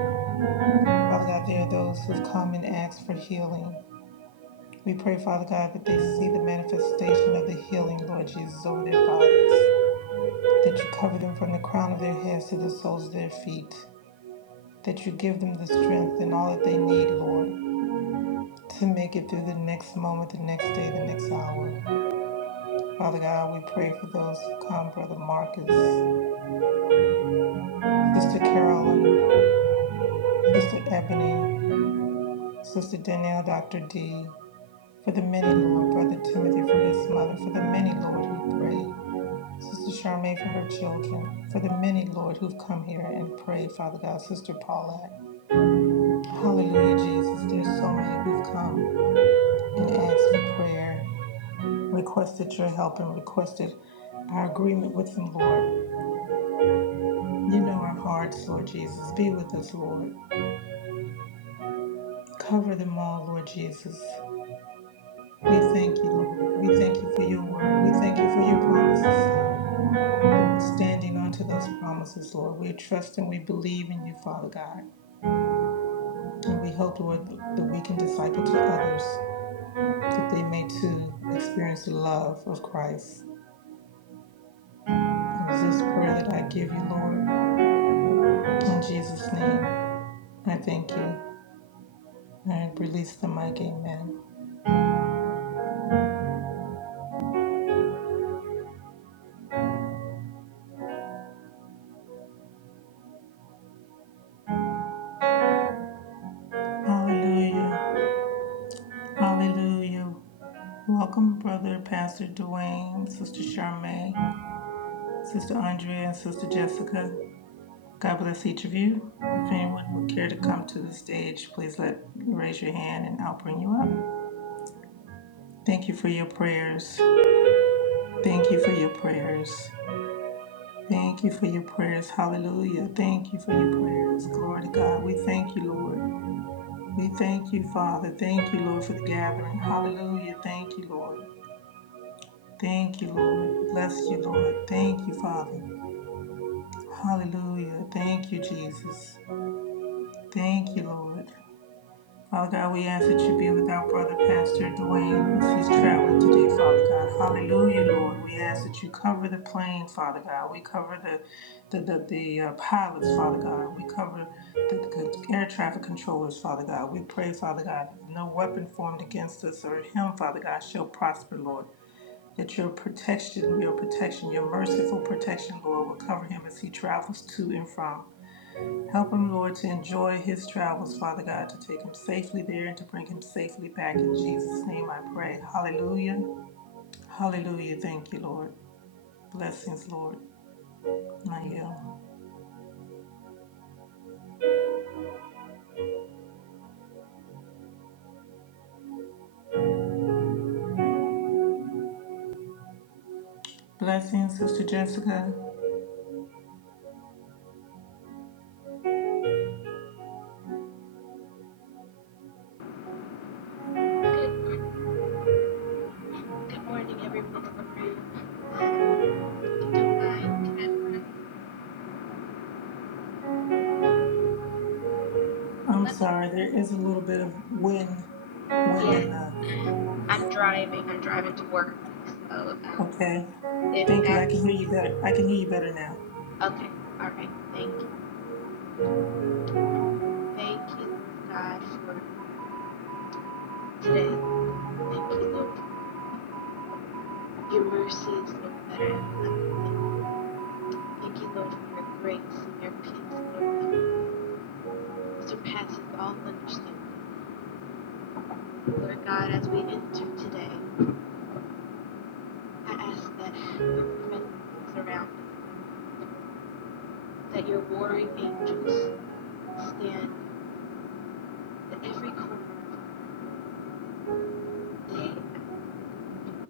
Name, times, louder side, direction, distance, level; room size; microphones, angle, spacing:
voice 1, 0.0-2.5 3.1-3.2 5.9-8.3 8.7-11.1 12.0-13.4 15.7-18.5 20.6-24.0 24.3-24.8 25.3-33.2 35.4-40.0 40.4-41.3 41.6-41.9 43.0-43.7 45.2-51.3 51.6-52.1 52.5-52.6 52.9-53.1 54.1-54.6 55.4-58.7 59.0-61.1 61.6-62.2 63.0-63.1 64.0-64.6 65.4-72.0 74.0-74.1 75.2-76.7 77.4-81.7 83.3-83.4 84.9-90.1 90.9-91.3 92.7-92.9 93.4-93.7 94.1-98.6 99.5-100.2 100.8-101.2 104.5-105.9 106.5-109.7 113.2-113.6 114.2-115.6 116.3-117.3 119.2-120.7 123.8-124.7 127.0-129.4 129.8-130.4 131.2-131.3 132.3-132.4 133.5-137.2 137.7-138.1 138.4-140.3 140.6-141.2 143.2-146.8 147.6-147.7 148.0-148.6 149.3-150.1 153.0-158.7 159.1-159.2 159.5-159.6 163.0-164.0 164.6-165.2 168.4-168.6 173.4-176.1 178.6-179.1 180.7-181.0 181.3-181.5 183.9-185.3 185.7-186.4 187.6-187.9 190.8-191.2 191.4-191.5 194.4-195.2 195.8-196.1 198.9-199.1 199.5-202.5 203.1-203.2 204.4-206.2 208.7-209.9 210.1-210.2 210.5-210.7 212.9-213.0 213.6-216.5 218.4-221.0 223.2-225.8 226.4-226.5 226.8-226.9 227.6-227.7 228.5-230.3 231.1-231.2 233.4-235.7 236.0-236.1 237.6-237.9 238.3-238.5 238.8-241.0 241.3-241.4 243.8-245.5 248.8-250.8 253.1-254.4 254.7-255.3 258.7-258.9 259.1-260.2 260.6-260.7 263.6-264.3 268.2-269.0 269.5-269.7 274.1-274.7, right 11 dB, 85° right, 0.6 m, -26 dB
voice 2, 1.1-3.8 4.8-9.3 10.6-13.9 14.8-17.5 18.7-21.8 23.0-25.7 28.1-29.1 30.5-31.5 32.6-34.3 35.1-38.9 39.6-45.1 46.3-47.2 47.5-48.8 49.8-50.2 50.6-51.1 51.9-54.0 54.3-55.6 57.5-60.1 62.4-64.2 65.5-69.0 69.3-69.6 70.4-70.5 70.8-74.9 76.4-79.2 80.2-83.2 85.3-87.2 88.6-89.7 90.4-91.2 92.4-94.2 106.9-107.8 109.2-110.2 110.9-114.3 115.3-117.2 118.0-124.0 125.7-127.0 128.2-129.7 130.9-136.0 137.0-141.3 142.6-145.7 146.9-149.2 150.3-151.4 152.3-171.7 172.4-178.6 178.9-184.4 184.7-186.3 187.1-188.6 189.3-190.2 191.2-191.9 203.4-205.6 225.7-228.1 228.6-229.3 229.9-230.1 232.8-233.4 233.9-236.0, left 7 dB, 50° left, 0.9 m, -29 dB
voice 3, 212.6-276.4, left 9 dB, 90° left, 0.7 m, -35 dB
sound 1, 242.2-252.1, right 11 dB, 55° right, 1.0 m, -41 dB
15.5 x 8.8 x 3.7 m
cardioid pair, 50°, 46 cm